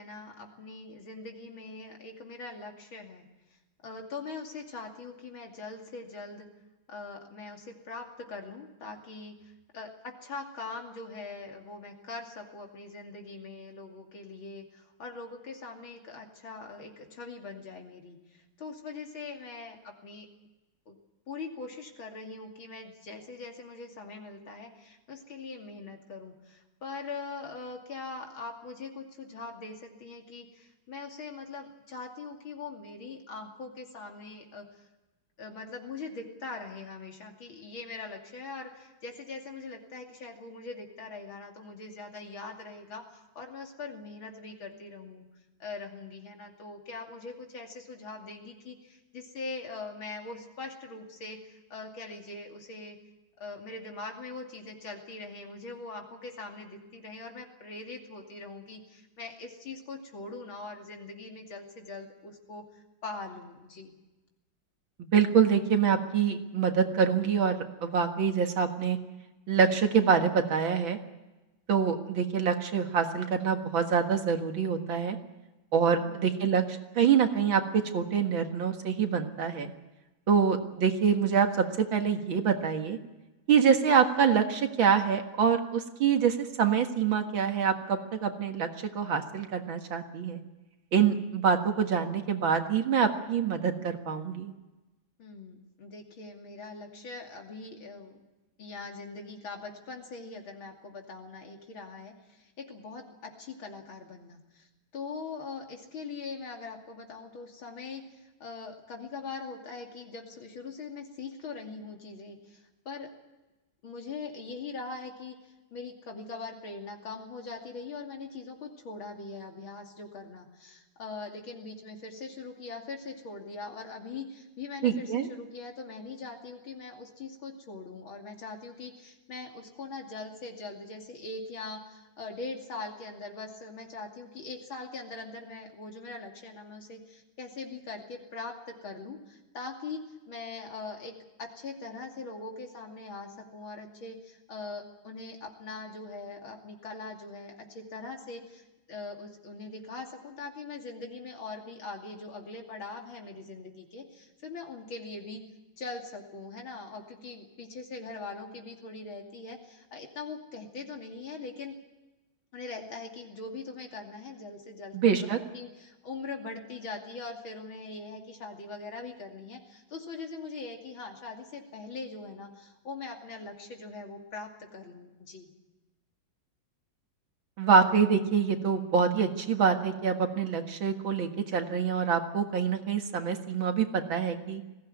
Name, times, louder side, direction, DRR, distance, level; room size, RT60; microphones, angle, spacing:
voice 1, 0.0-3.3 3.8-6.5 6.9-18.2 18.6-20.3 20.9-21.0 21.3-34.7 35.4-45.3 45.6-53.0 53.4-64.0 76.0-76.2 80.3-80.5 95.2-98.2 98.6-104.7 104.9-113.1 113.8-140.0 140.3-141.1 141.4-155.4 155.8-161.7 162.5-175.5, left 4 dB, 80° left, 2 dB, 3.4 m, -42 dB
voice 2, 65.1-69.0 69.5-71.0 71.7-75.2 75.7-79.7 80.3-83.0 83.5-88.7 88.9-90.4 90.9-94.5 124.8-125.3 164.9-165.4 177.6-184.6, right 7 dB, 75° right, 5 dB, 2.4 m, -26 dB
20.5 x 16.0 x 9.5 m, 1.1 s
omnidirectional pair, 2.2 m